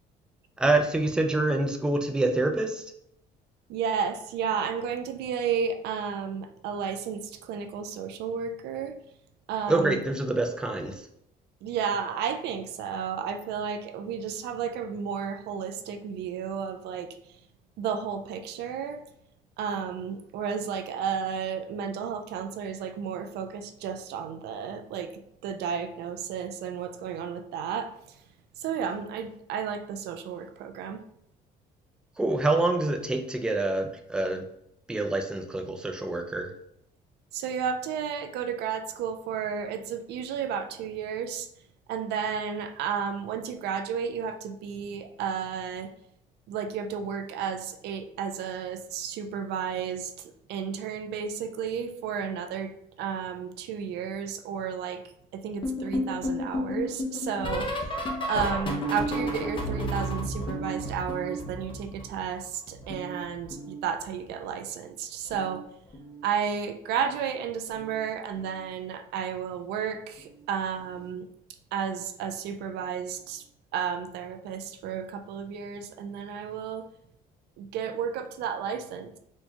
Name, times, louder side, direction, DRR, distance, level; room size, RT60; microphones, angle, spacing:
voice 1, 0.6-2.9 9.7-11.1 32.2-34.4 34.9-36.5, right 2 dB, 5° right, 4 dB, 0.4 m, -26 dB
voice 2, 3.7-8.9 9.5-10.0 11.6-17.2 17.8-19.0 19.6-25.1 25.4-27.9 28.6-31.0 37.3-41.5 41.9-45.9 46.5-55.0 55.3-65.7 66.2-71.3 71.7-73.4 73.7-76.8 77.6-79.2, right 7 dB, 80° right, 7 dB, 0.4 m, -32 dB
sound 1, 55.6-62.4 62.7-64.3 65.2-65.6 65.9-66.2 67.7-68.0 68.4-68.6 70.2-70.3, equal, 30° left, 0.7 m, -32 dB
4.3 x 2.2 x 2.8 m, 0.74 s
cardioid pair, 110°, 17 cm